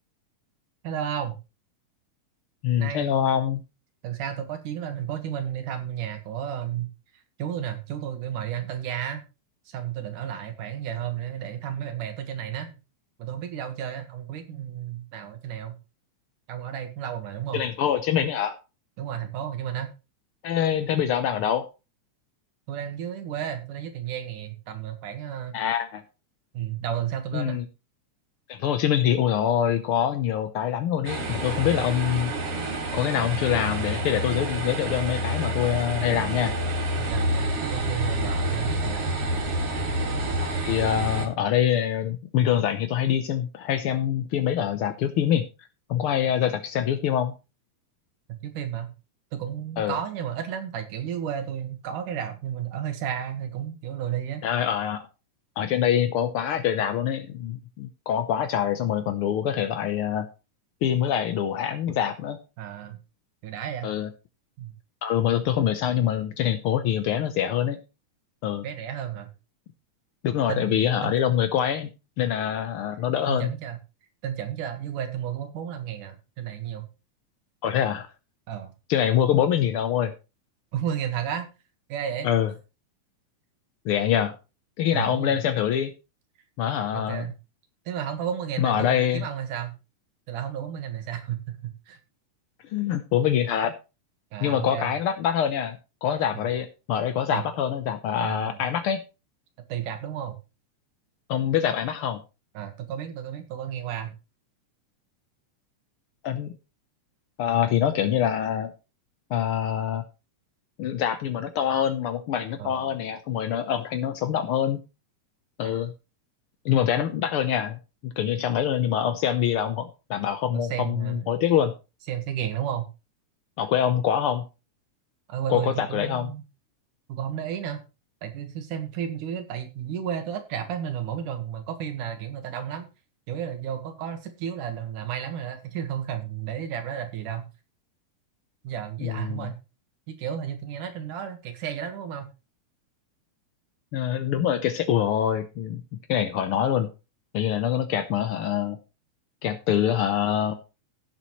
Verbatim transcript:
Hello ông. Ừ, Nay hello ông. tuần sau tôi có chuyến lên thành phố Hồ Chí Minh đi thăm nhà của um, chú tôi nè. Chú tôi gửi mời đi ăn tân gia á. Xong tôi định ở lại khoảng vài hôm để, để thăm mấy bạn bè tôi trên này nè, mà tôi không biết đi đâu chơi á. Ông có biết nào ở trên này không? Ông ở đây cũng lâu rồi mà đúng Trên không? thành phố Hồ Chí Minh ấy hả? Đúng rồi, thành phố Hồ Chí Minh á. Thế, thế bây giờ ông đang ở đâu? Tôi đang dưới quê, tôi đang dưới Tiền Giang nè, tầm khoảng ờ, À, ừ, đầu tuần sau tôi lên á. ừ, thành phố Hồ Chí Minh thì ôi dồi ôi, có nhiều cái lắm luôn ý, mà tôi không biết là ông có cái nào ông chưa làm để thế để tôi giới, giới thiệu cho ông mấy cái mà tôi ờ, hay làm nha. Làm nha, tôi chưa bao giờ nên biết gì làm. Thì ờ, ở đây ờ, bình thường rảnh thì tôi hay đi xem hay xem phim mấy ở rạp chiếu phim ấy. Ông có hay ờ, ra rạp xem chiếu phim không? Chiếu phim hả? Tôi cũng Ờ, có nhưng mà ít lắm, tại kiểu dưới quê tôi có cái rạp nhưng mà ở hơi xa thì cũng kiểu lười đi á. trời ơi, ở ở trên đây có quá trời rạp luôn ấy, có quá trời, xong rồi còn đủ các thể loại ờ, phim với lại đủ hãng rạp nữa. À, kiểu đã vậy. Ừ. Ừ, mà tôi không hiểu sao nhưng mà trên thành phố thì vé nó rẻ hơn đấy. Ừ, Vé rẻ hơn hả? đúng rồi, tại Tin vì hả, ở đây đông người quay ấy, nên là à, nó đỡ tin hơn. chẩn chưa? Tin chẩn chưa? Dưới quê tôi mua có mất bốn mươi lăm ngàn à, trên này nhiều. Ồ thế à? Ờ, Trên này mua có bốn mươi nghìn đâu ông ơi. bốn mươi ngàn thật á? Ghê vậy. Ừ, rẻ nhờ. Thế khi nào ông lên xem thử đi. Mà Ok, hả, nếu mà không có bốn mươi ngàn mà thì ở tôi đi kiếm đây ông hay sao? Tôi lại không đủ bốn mươi ngàn thì sao? bốn mươi nghìn hạt. Nhưng À mà ok. có cái nó đắt đắt hơn nha. Có rạp ở đây, mà ở đây có rạp Gì? đắt hơn, đó, rạp à, IMAX ấy. Tùy rạp đúng không? Ông biết rạp IMAX không? À tôi có biết, tôi có biết, tôi có nghe qua. Ừ. Ờ, thì nó kiểu như là à, rạp nhưng mà nó to hơn, mà màn hình nó to Ờ, hơn nè, xong rồi nó âm thanh nó sống động hơn. Ừ, nhưng mà vé nó đắt hơn nha, kiểu như trăm mấy luôn, nhưng mà ông xem đi là ông đảm bảo không xem không hối tiếc luôn. xem sẽ ghiền đúng không? Ở quê ông có không? Ở quê có tôi có thì tôi rạp ở đấy cũng không? tôi cũng không để ý nữa, tại tôi tôi xem phim chủ yếu tại vì dưới quê tôi ít rạp á, nên là mỗi lần mà có phim là kiểu người ta đông lắm. Chủ yếu là vô có có sức chiếu là là, là may lắm rồi đó, chứ không cần để ý rạp đó rạp gì đâu. Giờ với ai không ơi, Ừ. với kiểu hình như tôi nghe nói trên đó kẹt xe vậy đó đúng không? Ờ, đúng rồi, cái xe ui ôi, cái này khỏi nói luôn. Kiểu như là nó nó kẹt mà hả, kẹt từ hả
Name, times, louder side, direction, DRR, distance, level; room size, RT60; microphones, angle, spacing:
voice 1, 0.8-1.4 2.8-3.3 4.0-6.9 7.1-9.2 9.7-12.7 13.2-15.8 16.5-17.6 19.0-19.9 22.7-25.6 26.5-27.6 37.0-39.0 48.4-48.9 49.3-54.5 62.6-63.0 63.4-63.9 64.6-64.7 68.6-69.3 70.5-71.2 73.3-73.8 74.2-76.9 78.5-78.7 80.7-81.5 81.9-82.3 84.9-85.4 86.9-87.4 87.9-89.7 90.3-92.0 94.3-94.9 96.3-96.4 97.3-97.4 98.2-98.7 99.7-100.4 102.5-104.1 112.6-112.9 115.6-115.8 120.5-121.3 122.1-122.8 125.3-126.4 127.1-127.8 128.2-132.9 133.3-137.4 138.6-139.6 140.1-142.3, right 9 dB, 85° right, 7 dB, 3.1 m, -32 dB
voice 2, 2.6-3.6 17.5-18.5 20.4-21.7 25.5-26.0 27.3-27.6 28.5-32.3 32.9-36.5 40.4-45.4 45.9-47.3 49.8-49.9 54.4-55.0 55.6-60.3 60.8-62.4 63.8-64.1 65.0-67.8 68.4-68.6 70.2-71.9 72.2-73.5 77.6-78.1 78.9-80.1 82.2-82.5 83.8-84.3 84.8-85.9 86.6-87.3 88.6-89.2 92.7-93.7 94.4-99.0 101.3-102.2 106.2-106.5 107.4-108.7 109.3-110.0 110.8-114.8 115.6-115.9 116.6-121.7 123.6-124.4 125.5-126.3 139.0-139.5 143.9-145.8 146.1-146.9 147.3-148.8 149.4-150.5, left 10 dB, 80° left, 8 dB, 1.2 m, -25 dB
sound 1, 31.0-41.3, right 1 dB, 50° right, 2.9 m, -28 dB
17.0 x 7.2 x 3.1 m, 0.29 s
omnidirectional pair, 3.5 m